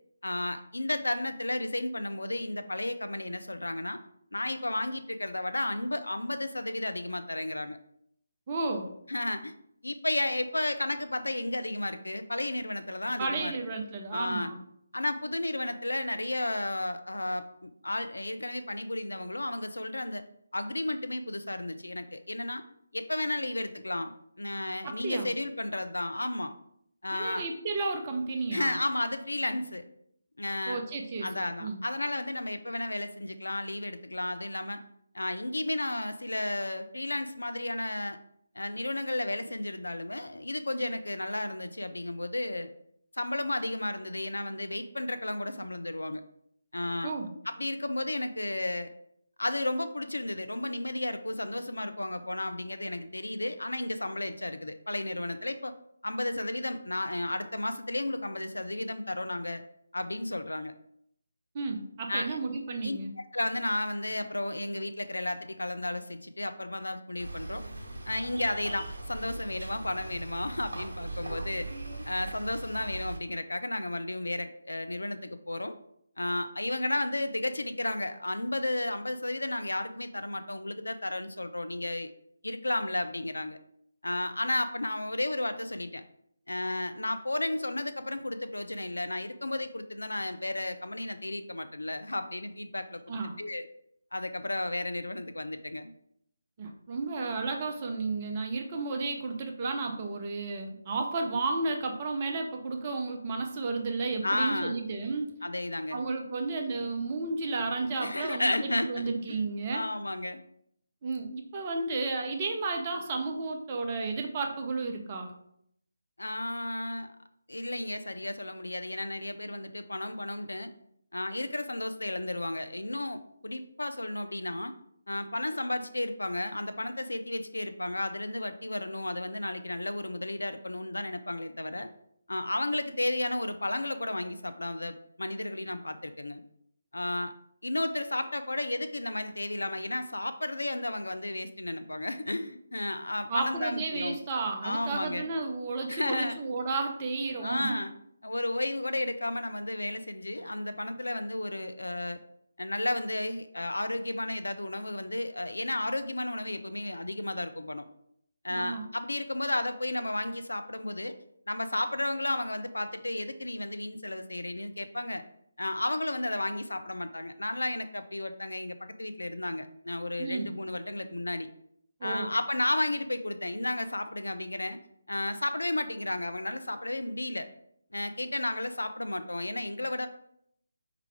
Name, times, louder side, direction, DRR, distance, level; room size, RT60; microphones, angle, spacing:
voice 1, 0.2-4.0 4.3-7.8 9.1-9.5 9.8-13.6 14.1-14.5 14.9-20.2 20.5-22.6 22.9-24.1 24.4-26.5 27.0-27.5 28.5-29.8 30.4-30.8 31.2-34.8 35.1-38.2 38.6-42.7 43.2-46.2 46.7-47.1 47.5-48.9 49.4-55.7 56.0-59.6 59.9-60.7 62.1-62.4 62.8-63.0 63.3-67.7 68.1-71.7 72.0-75.8 76.2-82.1 82.4-83.6 84.0-86.0 86.5-93.7 94.1-95.9 104.2-104.8 105.4-106.0 108.0-109.5 109.7-110.4 116.2-117.1 117.5-120.7 121.1-124.7 125.1-131.9 132.3-136.4 136.9-137.3 137.6-144.2 144.6-145.3 145.9-146.4 147.4-147.9 148.2-152.2 152.6-157.9 158.4-161.1 161.5-165.2 165.6-171.5 172.0-174.8 175.1-177.5 177.9-180.1, left 1 dB, 70° left, 9 dB, 0.4 m, -33 dB
voice 2, 8.5-8.9 13.2-14.6 24.8-25.3 27.1-28.7 30.7-31.8 47.0-47.3 61.5-63.1 93.1-93.4 96.6-105.3 105.9-109.8 111.0-115.3 143.3-147.8 158.5-158.9 170.2-170.5 172.0-172.3, right 3 dB, 25° right, 2 dB, 0.6 m, -32 dB
sound 1, 67.2-73.2, right 2 dB, 65° right, 0.9 m, -39 dB
4.7 x 3.3 x 3.4 m, 0.71 s
figure-of-eight pair, 150°, 0 cm